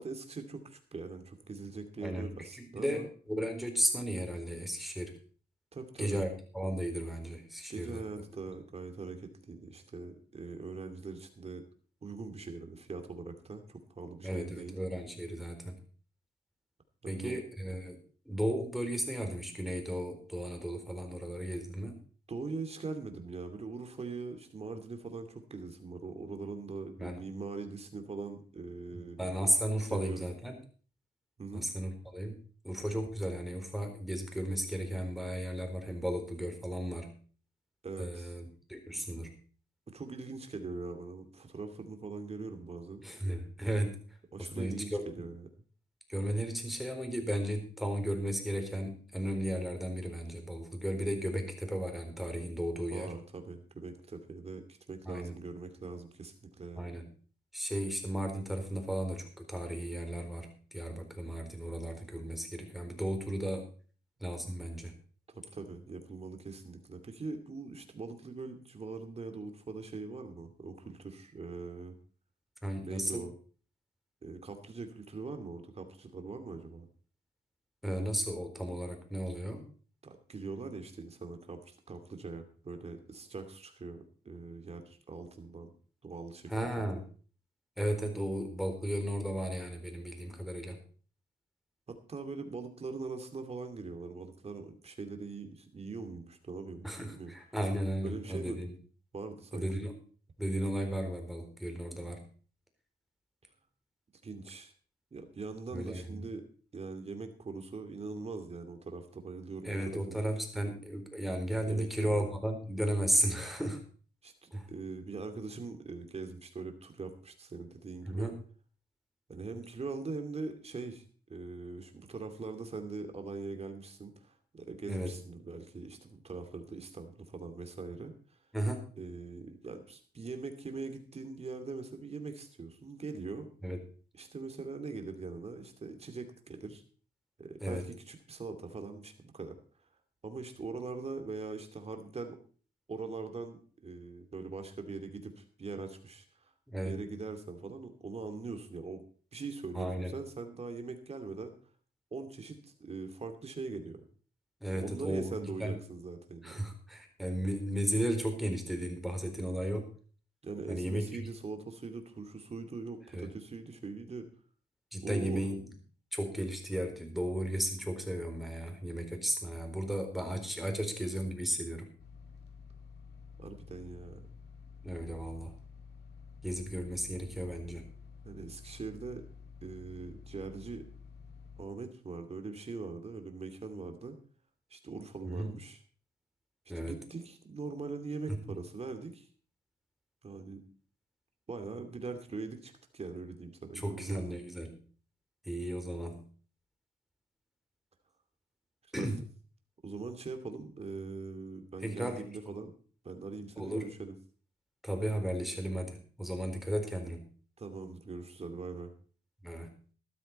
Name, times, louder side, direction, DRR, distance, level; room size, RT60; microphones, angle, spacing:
voice 1, 0.0-3.1 5.7-6.2 7.7-11.6 12.0-14.8 17.0-17.4 22.3-29.3 29.9-30.3 31.4-31.7 37.8-38.3 39.9-43.0 44.3-45.5 52.9-56.9 65.3-72.0 72.8-73.3 74.2-76.9 80.0-85.7 86.0-86.8 91.9-97.3 98.0-98.6 99.1-99.7 104.2-104.7 105.1-106.5 106.7-109.8 110.1-110.2 111.6-112.3 114.2-118.3 119.3-128.1 129.0-133.5 134.1-136.8 137.4-139.5 140.2-142.4 142.9-146.3 146.8-149.0 149.3-151.5 152.1-154.0 154.7-156.6 160.4-164.3 165.0-165.4 173.4-174.3 178.2-179.2 179.6-180.8 181.6-184.2 184.7-185.8 186.8-189.3 190.2-190.6 191.5-194.4 199.0-199.1 199.8-202.7 203.0-204.1 207.6-208.9, right 4 dB, 40° right, 6 dB, 2.6 m, -42 dB
voice 2, 2.0-5.1 6.0-8.0 14.2-15.8 17.1-18.0 18.3-21.9 27.0-27.2 28.9-30.6 31.5-32.4 32.6-37.1 38.0-39.3 43.0-44.0 44.4-45.3 46.1-53.1 55.1-55.4 56.8-57.1 57.5-63.6 64.2-64.9 72.6-73.2 77.8-79.6 86.5-87.1 87.8-90.8 96.8-98.7 99.5-99.9 100.4-102.3 105.7-106.2 109.6-113.8 114.5-114.7 118.1-118.3 124.9-125.1 128.5-128.8 133.6-133.8 137.6-137.9 146.7-147.0 149.7-150.1 154.6-155.8 156.4-159.9 160.7-161.3 163.1-163.3 164.9-165.6 166.1-171.9 174.8-175.5 176.4-177.8 185.2-185.5 186.7-187.0 188.3-188.6 193.7-194.8 195.5-196.3 198.9-199.2 201.8-202.2 203.6-203.9 204.8-207.3 209.4-209.7, equal, ahead, 4 dB, 4.1 m, -35 dB
sound 1, 172.0-181.7, left 5 dB, 80° left, 2.2 m, -51 dB
13.0 x 13.0 x 4.3 m, 0.41 s
cardioid pair, 90°, 17 cm